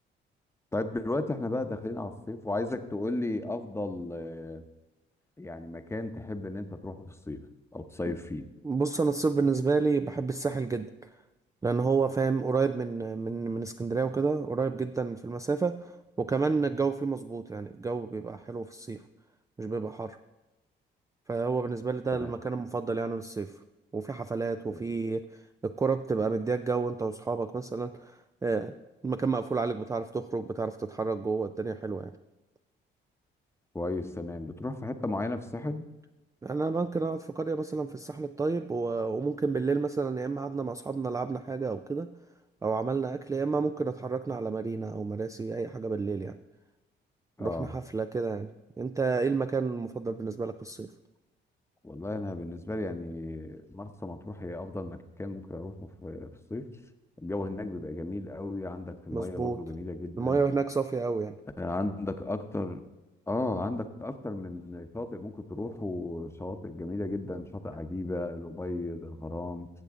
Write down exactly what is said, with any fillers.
طيب دلوقتي احنا بقى داخلين على الصيف، وعايزك تقول لي افضل آه، يعني مكان تحب ان انت تروحه في الصيف او تصيف فيه. بص، انا الصيف بالنسبه لي بحب الساحل جدا، لان هو فاهم قريب من من من اسكندريه وكده، قريب جدا في المسافه. وكمان الجو فيه مظبوط، يعني الجو بيبقى حلو في الصيف، مش بيبقى حر. فهو بالنسبه لي ده تمام. المكان المفضل يعني للصيف. وفي حفلات، وفي الكرة بتبقى مديك جو انت واصحابك مثلا. آه، المكان مقفول عليك، بتعرف تخرج، بتعرف تتحرك جوه، الدنيا حلوه يعني. كويس تمام. بتروح في حتة معينة في الساحل؟ انا ممكن اقعد في قريه مثلا في الساحل الطيب، و- وممكن بالليل مثلا، يا اما قعدنا مع اصحابنا لعبنا حاجه او كده، او عملنا اكل، يا اما ممكن اتحركنا على مارينا او مراسي، اي حاجه بالليل يعني. رحنا اه. حفله كده يعني. انت ايه المكان المفضل بالنسبه لك في الصيف؟ والله انا بالنسبة لي يعني مرسى مطروح هي افضل مكان ممكن اروحه في في الصيف. الجو هناك بيبقى جميل قوي، عندك المية برضو مظبوط. جميلة المايه جدا. هناك صافيه قوي يعني. آه، عندك اكتر. اه عندك اكتر من شاطئ ممكن تروحوا، شواطئ جميلة جدا، شاطئ عجيبة، الأبيض، الغرام.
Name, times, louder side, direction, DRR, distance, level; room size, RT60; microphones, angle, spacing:
voice 1, 0.7-4.6 5.4-7.4 7.7-8.5 22.2-22.3 24.7-24.9 33.7-35.9 47.4-47.7 51.8-56.7 57.2-60.4 61.6-62.8 63.3-69.7, left 2 dB, 15° left, 7 dB, 0.9 m, -35 dB
voice 2, 8.6-10.9 11.6-19.0 19.6-20.2 21.3-23.5 23.9-25.2 25.6-28.7 29.0-32.1 36.4-42.1 42.6-46.4 47.4-48.5 48.8-50.9 59.1-59.6 60.2-61.4, right 4 dB, 15° right, 8 dB, 0.4 m, -30 dB
15.5 x 7.2 x 3.7 m, 1.1 s
cardioid pair, 90°, 20 cm